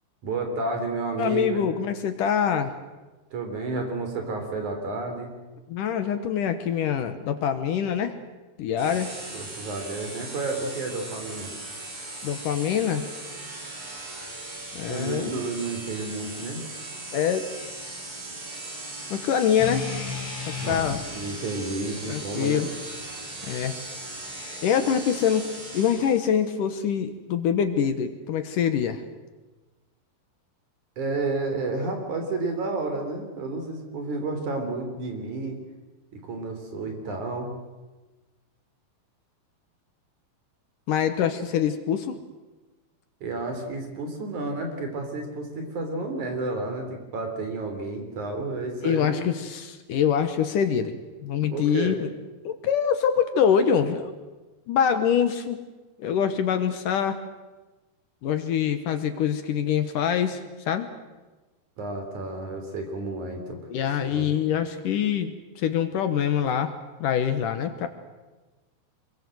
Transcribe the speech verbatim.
Boa tarde, meu Meu amigo. amigo, como é que você tá? Tudo bem? Já tomou seu café da tarde? Ah, já tomei aqui minha dopamina, né? Diária. Graças a Deus, né? Qual é, o que é dopamina? Dopamina Eu não, é, não não entendo muito, né? é uma caninha, né? Pra ficar Entendi, que bom, tranquilo. né? É. E aí eu tava pensando, imagina aí se a gente fosse do B B B, de- como é que seria? É, é, rapaz, seria da hora, né? Eu não sei se o povo ia gostar muito de mim e como eu sou e tal. Mas tu acha que seria expulso? Eu acho que expulso não, né? Porque pra ser expulso tem que fazer uma merda lá, né? Tem que bater em alguém e tal. É isso Eu acho que eu, aí. s- eu acho que eu seria. Né? Vou Por quê? mentir, porque eu sou muito doido. Eu bagunço, eu gosto de bagunçar. Gosto de fazer coisas que ninguém faz, sabe? Tá, tá, eu sei como é, então. E aí acho que seria um problema lá pra eles lá, né? Pra-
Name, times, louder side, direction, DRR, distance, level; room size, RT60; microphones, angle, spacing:
voice 1, 0.2-1.7 3.3-5.3 9.3-11.5 14.9-16.6 20.6-20.8 21.1-22.7 31.0-35.6 36.1-37.5 43.2-49.3 51.5-52.0 61.8-63.6 64.0-64.3, right 3 dB, 45° right, 4 dB, 4.7 m, -31 dB
voice 2, 1.2-2.7 5.7-8.2 8.6-9.1 12.2-13.1 14.7-15.4 17.1-17.5 19.1-19.9 20.5-21.0 22.1-22.7 23.4-23.8 24.4-29.0 40.9-42.2 48.8-52.1 52.4-54.1 54.7-55.6 56.0-57.2 58.2-60.9 63.7-66.7 67.0-67.9, left 8 dB, 65° left, 9 dB, 2.2 m, -25 dB
sound 1, 8.8-26.3, right 2 dB, 70° right, 8.2 m, -38 dB
sound 2, 19.6-23.8, left 5 dB, 85° left, 6.6 m, -37 dB
26.0 x 23.0 x 7.8 m, 1.2 s
omnidirectional pair, 5.0 m